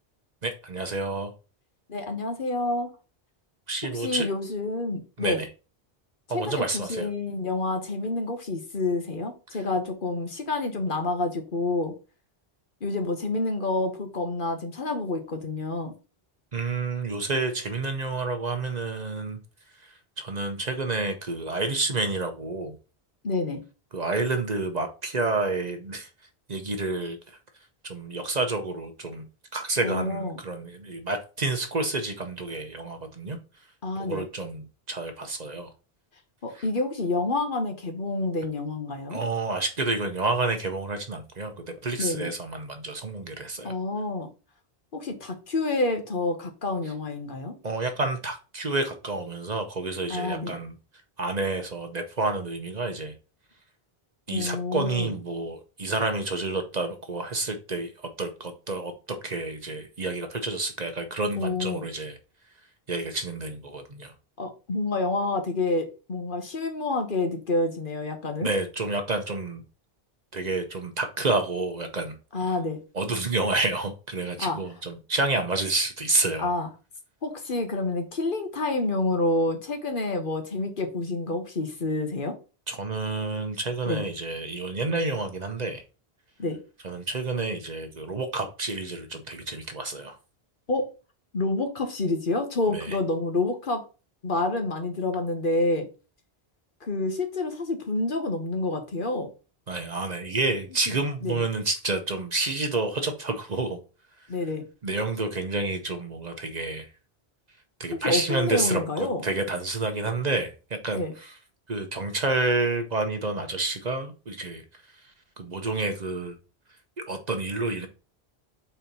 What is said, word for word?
네, 안녕하세요. 네, 안녕하세요. 혹시 뭐, 혹시 최... 요즘, 네, 네네. 어, 먼저 최근에 말씀하세요. 보신 영화 재밌는 거 혹시 있으세요? 제가 조금 시간이 좀 남아가지고 요즘 뭐 재밌는 거 볼 거 없나 지금 찾아보고 있거든요. 음, 요새 재밌는 영화라고 하면은, 저는 최근에 그 아이리시맨이라고, 네네. 그 아일랜드 마피아의 얘기를 좀 역사적으로 좀 각색을 한 어, 그런 이 마틴 스콜세지 감독의 영화거든요. 아, 요거를 네. 좀 잘 봤어요. 어, 이게 혹시 영화관에 개봉된 영화인가요? 어, 아쉽게도 이건 영화관에 개봉을 하진 않고요. 그 네네. 넷플릭스에서만 먼저 선공개를 했어요. 어, 혹시 다큐에 더 가까운 영화인가요? 어, 약간 다큐에 가까우면서 거기서 이제 아, 네. 약간 안에서 내포하는 의미가 이제 이 사건이 오, 뭐 이 사람이 저질렀다고 했을 때 어떨 어떠 어떻게 이제 이야기가 펼쳐졌을까 약간 그런 관점으로 오. 이제 이야기가 진행되는 거거든요. 어, 뭔가 영화가 되게 뭔가 심오하게 느껴지네요, 약간은. 네, 좀 약간 좀 되게 좀 다크하고 약간 아, 네. 어두운 영화예요. 아, 그래가지고 좀 취향이 안 맞을 수도 있어요. 아, 혹시 그러면 킬링 타임용으로 최근에 뭐 재밌게 보신 거 혹시 있으세요? 저는 최근에 네, 이제 이건 옛날 영화긴 한데 네. 저는 최근에 이제 그 로보캅 시리즈를 좀 되게 재밌게 봤어요. 어? 로보캅 시리즈요? 저 그거 네. 너무 로보캅 말은 많이 들어봤는데 그 실제로 사실 본 적은 없는 것 같아요. 네, 아, 네. 이게 혹시, 지금 네, 보면은 진짜 좀 씨지도 허접하고 네네. 내용도 굉장히 좀 뭔가 되게 되게 혹시 어떤 팔십 년대스럽고 내용인가요? 되게 단순하긴 한데 약간 네, 그 경찰관이던 아저씨가 이제 그 모종의 그 어떤 일로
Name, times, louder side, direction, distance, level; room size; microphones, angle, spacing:
voice 1, 0.4-1.3 3.7-4.3 5.2-5.5 6.3-7.1 16.5-19.4 19.8-22.7 23.9-26.1 26.5-27.4 27.8-29.2 29.5-33.4 34.0-35.7 36.5-36.6 39.1-41.5 41.8-43.7 47.6-50.7 51.2-53.1 54.3-57.9 58.2-62.1 62.9-64.1 68.4-69.6 70.3-72.1 72.9-76.5 82.7-85.8 86.8-90.2 92.7-93.0 99.7-103.8 104.8-106.9 107.8-111.3 111.7-114.6 115.4-116.4 117.0-117.9, right 3 dB, 45° right, 0.9 m, -29 dB
voice 2, 1.9-2.9 3.9-5.4 6.3-11.9 12.8-15.9 23.2-23.6 29.8-30.4 33.8-34.3 36.4-39.2 42.0-42.3 43.6-44.3 44.9-47.6 50.1-50.6 54.3-55.1 61.3-61.9 64.4-68.5 72.3-72.8 74.4-74.6 76.4-76.7 77.2-82.3 83.9-84.1 86.4-86.6 90.7-90.9 91.3-93.8 94.2-95.9 96.8-99.3 100.9-101.0 101.2-101.4 104.3-104.7 108.0-109.2 110.9-111.1, left 2 dB, 55° left, 1.2 m, -28 dB
4.4 x 4.4 x 5.2 m
omnidirectional pair, 1.1 m